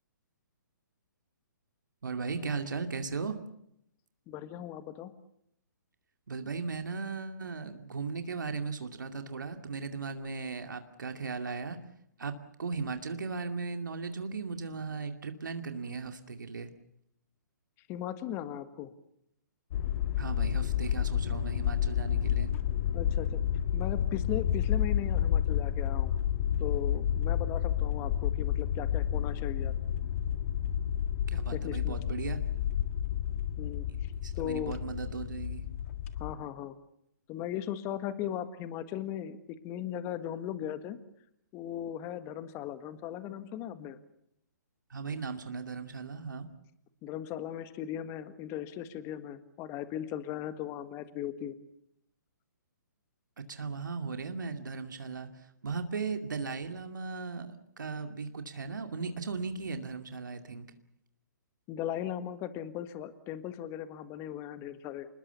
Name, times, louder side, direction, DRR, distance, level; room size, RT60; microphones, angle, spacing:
voice 1, 2.0-3.4 6.3-11.8 12.2-16.7 20.2-22.5 31.3-32.4 34.2-35.6 44.9-46.5 53.4-60.7, right 4 dB, 75° right, 7 dB, 2.4 m, -37 dB
voice 2, 4.3-5.1 17.9-18.9 22.9-23.4 23.7-26.1 26.6-29.7 31.5-32.0 33.6-34.8 36.2-36.8 37.3-41.0 41.5-44.0 47.0-51.5 61.7-65.1, left 11 dB, 25° left, 12 dB, 1.7 m, -38 dB
sound 1, 19.7-36.3, left 10 dB, 45° left, 1.8 m, -30 dB
28.5 x 20.5 x 7.0 m, 0.75 s
hypercardioid pair, 135°, 10 cm